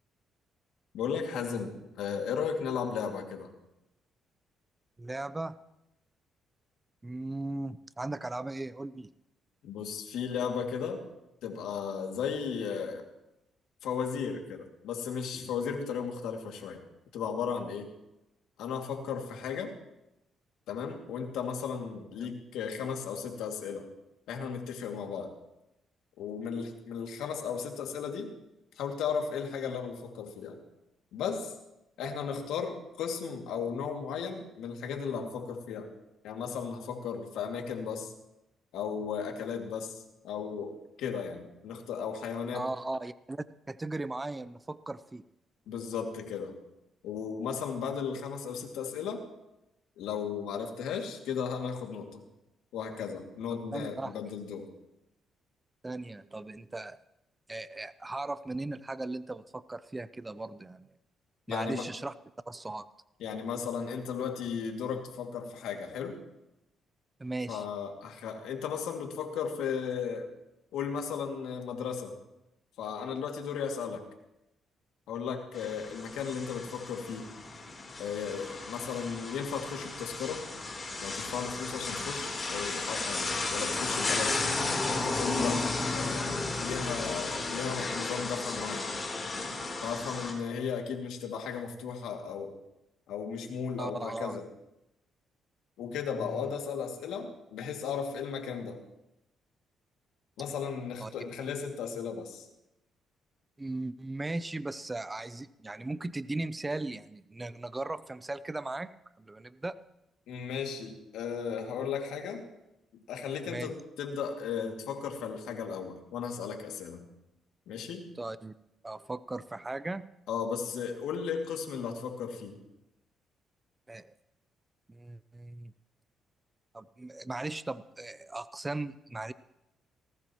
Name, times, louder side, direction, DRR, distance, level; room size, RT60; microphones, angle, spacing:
voice 1, 0.9-3.5 9.6-11.0 11.4-13.0 13.8-16.8 17.1-17.9 18.6-19.7 20.7-23.9 24.3-25.3 26.2-28.3 28.8-30.6 31.1-31.5 32.0-35.9 36.2-38.1 38.7-42.7 45.7-46.6 47.0-49.2 50.0-52.2 52.7-54.7 61.5-61.9 63.2-66.2 67.5-70.3 70.7-72.1 72.8-74.0 75.1-77.3 78.0-80.4 81.0-84.4 84.9-85.6 85.9-88.9 89.8-92.5 93.1-94.5 95.8-98.8 100.4-102.5 110.3-112.5 113.1-117.1 117.7-118.1 120.3-122.6, left 6 dB, 85° left, 2 dB, 2.4 m, -35 dB
voice 2, 5.0-5.6 7.0-9.1 22.2-22.3 42.5-45.2 53.7-54.1 55.8-57.0 57.5-60.9 61.5-62.1 62.5-62.9 67.2-67.6 93.8-94.4 101.0-101.1 103.6-109.8 113.5-113.7 118.2-118.5 118.8-120.1 123.9-124.0 124.9-125.7 126.7-129.3, right 2 dB, 20° right, 14 dB, 0.5 m, -37 dB
sound 1, 75.5-90.3, left 3 dB, 30° left, 3.6 m, -34 dB
18.5 x 18.5 x 3.1 m, 0.90 s
cardioid pair, 90°, 0 cm